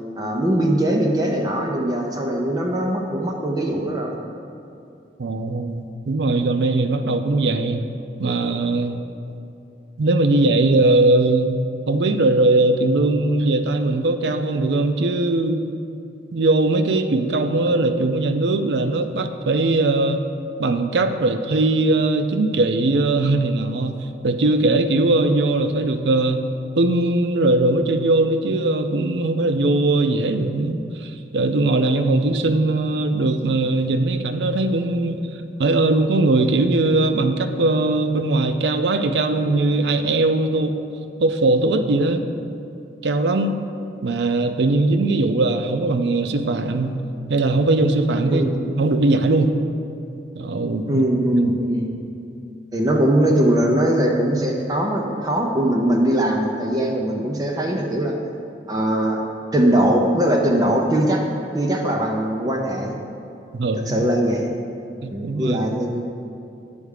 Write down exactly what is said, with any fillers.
à, muốn biên chế biên chế này nọ, nhưng giờ sau này nó nó mất cũng mất luôn cái vụ đó rồi. Ồ, đúng rồi, gần đây thì bắt đầu cũng vậy mà. Nếu mà như vậy không biết rồi rồi tiền lương về tay mình có cao hơn được không, chứ vô mấy cái trường công á, là trường của nhà nước là nó bắt phải uh, bằng cấp rồi thi uh, chính trị uh, này nọ, rồi chưa kể kiểu uh, vô là phải được uh, ưng rồi rồi mới cho vô nữa, chứ uh, cũng không phải là vô dễ được. Trời, tôi ngồi làm trong phòng tuyển sinh uh, được uh, nhìn mấy cảnh đó thấy cũng phải ơn, có người kiểu như bằng cấp uh, bên ngoài cao quá trời cao luôn, như ai eo, TOEFL, TOEIC gì đó cao lắm, mà tự nhiên dính cái vụ là không có bằng sư phạm hay là không phải vô sư phạm thì không được đi dạy luôn. Ừ. Thì nó cũng nói chung là nói là cũng sẽ khó khó của mình mình đi làm một thời gian thì mình cũng sẽ thấy là kiểu là uh, trình độ với là trình độ chưa chắc chưa chắc là bằng quan hệ. Ừ. Thực sự là vậy. Đi làm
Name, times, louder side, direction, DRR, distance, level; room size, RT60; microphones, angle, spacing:
voice 1, 0.2-4.2 48.3-48.6 50.9-52.0 52.7-58.1 58.7-59.2 59.5-61.3 61.5-63.0 63.9-64.5 65.1-66.0, right 1 dB, 20° right, 0 dB, 0.6 m, -21 dB
voice 2, 5.2-7.8 8.2-9.0 10.0-11.6 11.9-15.6 16.3-20.2 20.6-26.4 26.7-40.8 41.2-42.2 43.0-43.6 44.0-47.0 47.3-49.6 50.4-51.1 63.5-64.1 65.0-65.6, right 2 dB, 80° right, 7 dB, 0.5 m, -20 dB
9.9 x 3.5 x 6.4 m, 2.6 s
head